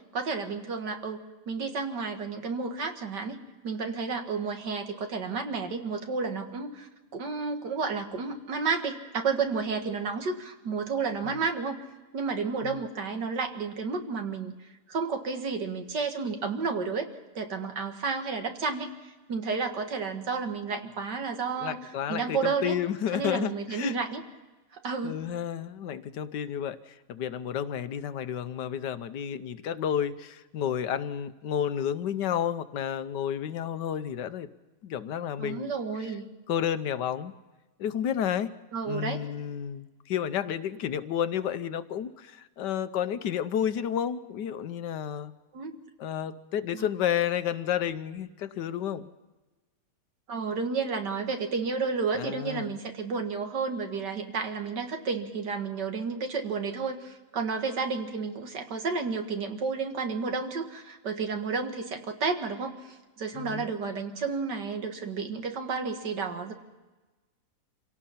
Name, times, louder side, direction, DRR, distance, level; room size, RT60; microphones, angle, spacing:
voice 1, 0.1-3.4 3.6-11.8 12.1-14.5 14.9-17.1 17.4-18.9 19.3-21.8 22.1-22.8 23.1-24.2 24.8-25.2 35.4-36.3 38.7-39.3 45.5-45.8 46.7-46.9 50.3-62.8 63.2-66.5, right 4 dB, 85° right, 5 dB, 2.4 m, -31 dB
voice 2, 21.6-24.0 25.0-34.5 34.8-35.7 36.0-36.1 36.5-37.3 37.8-38.5 38.9-45.3 46.0-49.1 52.1-52.8 63.3-63.7, left 9 dB, 85° left, 12 dB, 1.5 m, -31 dB
26.5 x 17.5 x 5.8 m, 1.2 s
omnidirectional pair, 1.8 m